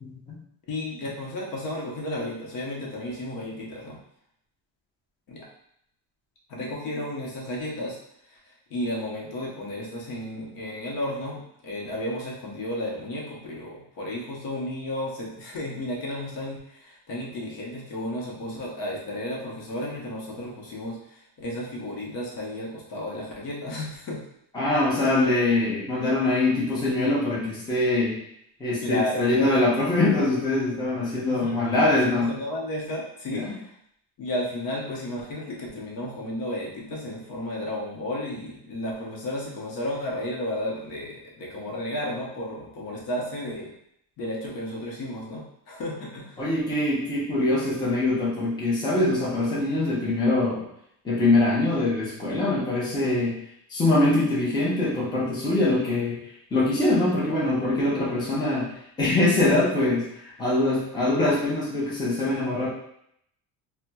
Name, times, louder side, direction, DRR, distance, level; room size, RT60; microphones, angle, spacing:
voice 1, 0.0-0.4 24.5-28.2 28.6-32.3 33.3-33.5 46.4-50.6 51.0-53.3 53.7-56.2 56.5-58.7 59.0-62.7, left 2 dB, 10° left, -7 dB, 0.6 m, -23 dB
voice 2, 0.7-4.0 5.3-5.5 6.5-8.0 8.2-24.2 28.8-29.6 31.2-33.7 34.2-43.7 44.2-46.4, left 1 dB, 55° left, -3 dB, 0.8 m, -33 dB
4.2 x 2.1 x 2.2 m, 0.74 s
cardioid pair, 170°, 41 cm